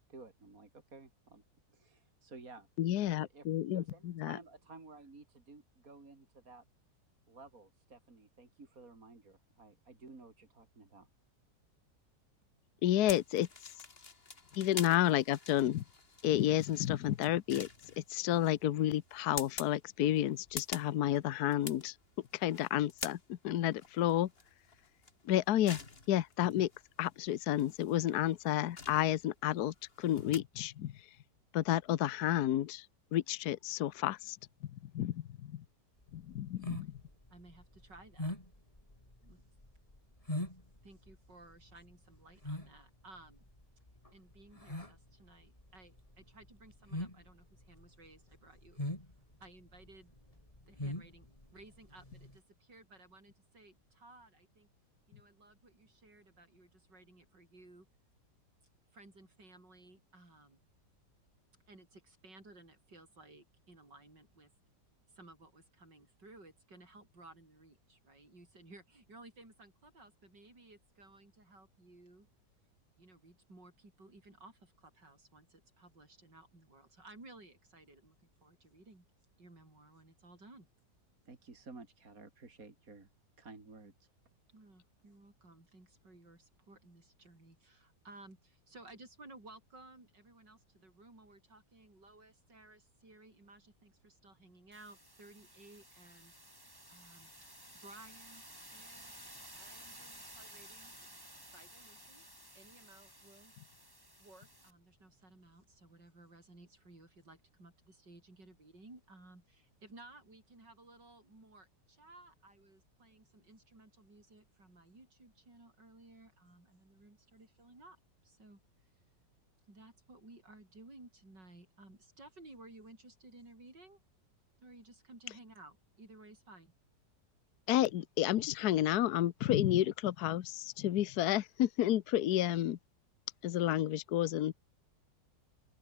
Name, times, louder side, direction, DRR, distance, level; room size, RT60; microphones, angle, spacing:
voice 1, 0.1-1.4 1.7-2.7 3.0-6.6 7.3-11.1 81.3-83.1 83.4-84.1, right 3 dB, 50° right, 3.9 m, -54 dB
voice 2, 2.8-4.4 12.8-13.5 14.5-15.8 16.2-17.7 18.0-21.9 22.3-24.3 25.3-25.8 26.1-26.7 27.0-30.9 31.5-32.9 33.1-34.4 34.9-35.6 36.1-36.9 127.7-132.8 133.4-134.5, left 13 dB, 65° left, 1.3 m, -31 dB
sound 1, 13.1-30.4, left 4 dB, 35° left, 2.4 m, -48 dB
sound 2, 36.0-52.4, left 1 dB, 20° left, 5.0 m, -43 dB
voice 3, 37.3-38.4 39.2-39.4 40.8-43.4 44.1-49.1 49.4-50.1 50.7-54.7 55.1-57.9 58.9-60.6 61.7-64.5 65.1-72.3 73.0-79.0 79.4-80.7 84.5-96.4 96.9-100.9 101.5-102.3 102.5-103.5 104.2-119.0 119.7-124.0 124.6-126.7, right 2 dB, 80° right, 8.3 m, -58 dB
sound 3, 94.7-104.7, right 1 dB, 10° right, 6.5 m, -54 dB
open air
omnidirectional pair, 1.9 m